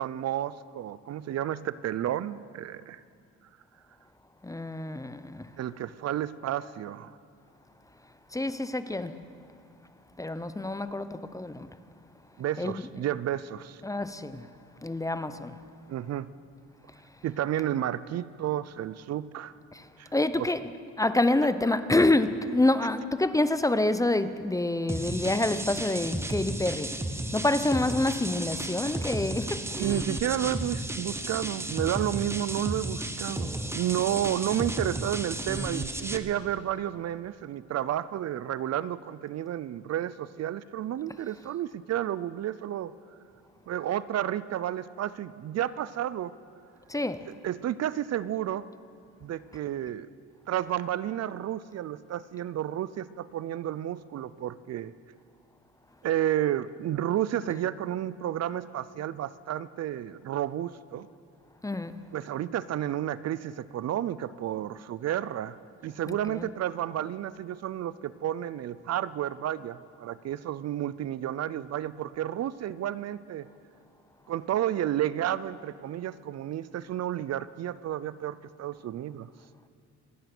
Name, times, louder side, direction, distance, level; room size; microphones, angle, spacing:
voice 1, 0.0-3.0 5.6-7.1 12.4-13.8 15.9-16.3 17.2-19.5 20.0-20.1 20.4-20.5 29.8-42.9 43.7-46.3 47.3-48.7 49.2-50.1 50.5-54.9 56.0-61.1 62.1-65.6 65.8-73.5 74.3-79.3, right 11 dB, 55° right, 0.5 m, -31 dB
voice 2, 4.4-5.5 8.3-9.2 10.2-11.8 12.6-12.7 13.8-14.5 14.8-15.6 19.7-20.7 21.0-26.9 27.3-30.1 46.9-47.3 61.6-62.0 66.1-66.5, left 2 dB, 10° left, 0.7 m, -27 dB
sound 1, 24.9-36.2, right 1 dB, 10° right, 1.0 m, -34 dB
26.0 x 9.2 x 6.1 m
cardioid pair, 90°, 30 cm